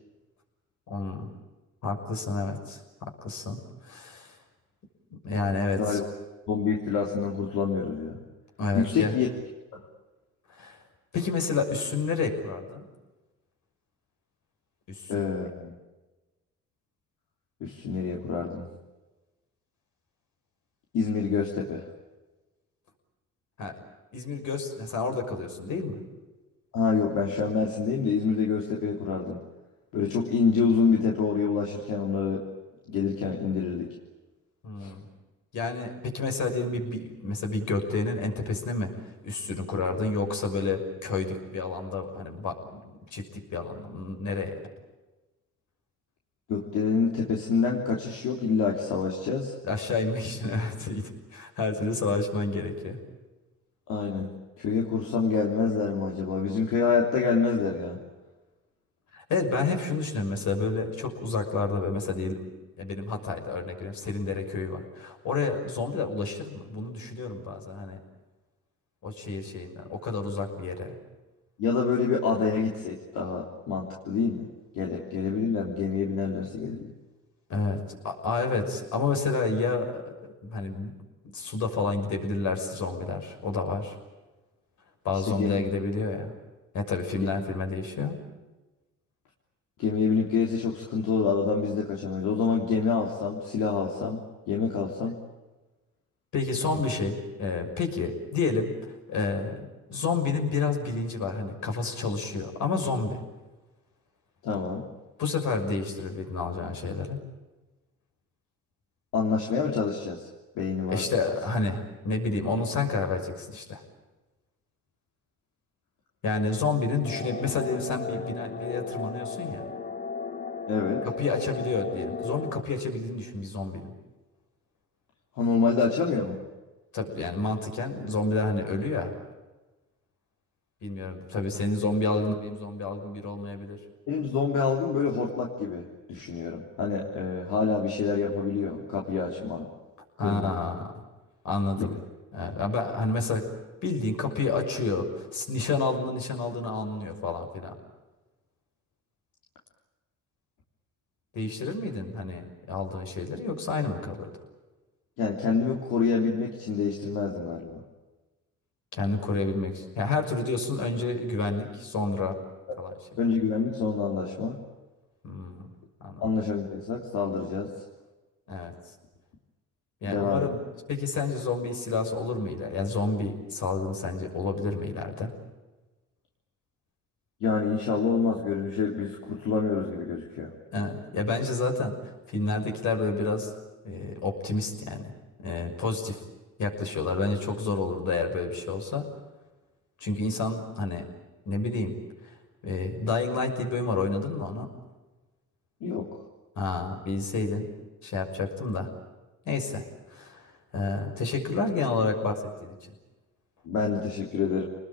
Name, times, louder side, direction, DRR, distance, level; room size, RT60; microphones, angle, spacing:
voice 1, 0.9-1.3 1.8-4.3 5.1-6.0 8.6-9.2 10.5-10.8 11.1-12.9 14.9-15.3 23.6-23.7 24.1-26.0 34.6-35.1 35.5-44.5 49.6-53.0 59.1-62.5 62.8-68.0 69.0-71.0 77.5-80.1 80.4-80.9 81.3-83.9 85.0-86.3 86.7-88.2 96.3-99.6 99.9-103.2 105.2-107.2 110.9-113.8 116.2-119.6 121.0-123.9 126.9-129.1 130.8-133.8 140.2-140.9 141.4-141.9 142.3-143.4 143.8-147.7 151.3-154.3 158.9-162.3 162.8-162.9 165.2-165.6 166.0-166.2 168.5-168.7 170.0-170.6 170.9-175.3 180.7-182.0 182.3-183.5 183.8-185.1 185.4-186.2 186.6-189.1 190.0-191.1 191.5-192.0 192.2-192.3 192.6-194.7 196.6-197.7 198.0-198.9 199.5-199.8 200.1-200.4 200.7-202.8, left 3 dB, 70° left, 4 dB, 6.3 m, -30 dB
voice 2, 5.7-6.0 6.5-8.2 8.7-9.3 9.7-9.8 15.1-15.7 17.6-18.7 20.9-21.8 26.7-29.4 29.9-32.4 32.9-33.9 34.8-34.9 46.5-49.5 53.9-54.3 54.6-58.0 71.6-74.5 74.7-76.9 85.3-85.6 89.8-95.2 104.4-104.8 109.1-110.3 110.5-111.1 120.7-121.0 125.4-126.4 134.1-139.7 140.2-140.5 141.8-142.0 155.2-157.8 163.2-164.6 166.2-167.7 170.0-170.5 177.4-180.5 195.8-196.1 203.6-204.6, left 5 dB, 90° left, -1 dB, 3.3 m, -27 dB
sound 1, 117.1-122.6, left 5 dB, 30° left, 1.2 m, -35 dB
29.0 x 20.5 x 8.7 m, 1.1 s
cardioid pair, 90°, 30 cm